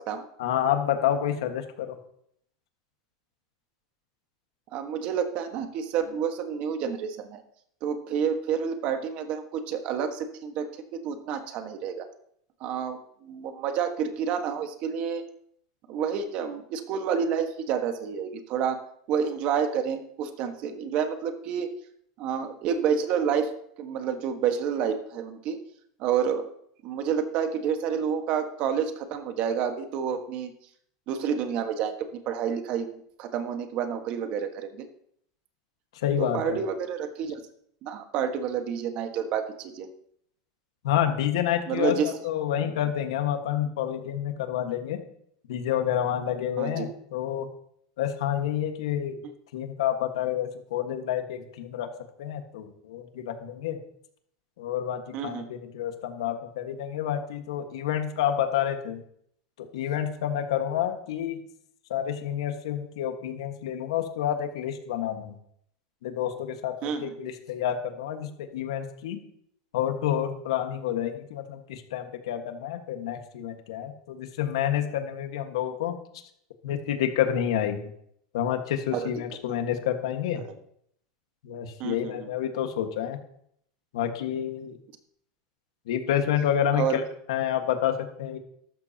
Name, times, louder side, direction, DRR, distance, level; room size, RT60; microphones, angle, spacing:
voice 1, 0.4-2.0 35.9-36.6 40.8-45.0 45.5-47.5 48.0-49.2 49.5-51.9 52.2-53.8 54.6-59.0 59.6-61.4 61.9-65.3 66.0-69.2 69.7-76.0 76.6-77.8 78.3-80.4 81.4-83.2 83.9-84.8 85.9-87.0 87.3-88.4, left 10 dB, 85° left, 6 dB, 1.6 m, -29 dB
voice 2, 4.7-7.4 7.8-12.1 12.6-15.2 15.9-18.8 19.1-21.7 22.2-23.5 23.8-25.6 26.0-26.4 26.8-30.5 31.1-31.9 32.2-32.9 33.2-34.9 36.2-37.4 37.8-39.9 41.7-42.2 46.6-46.9 49.2-49.3 55.1-55.5 66.8-67.1 78.9-79.1 80.3-80.5 81.8-82.3 86.8-87.0, right 7 dB, 45° right, 6 dB, 1.5 m, -29 dB
14.0 x 12.5 x 2.9 m, 0.69 s
supercardioid pair, 150°, 3 cm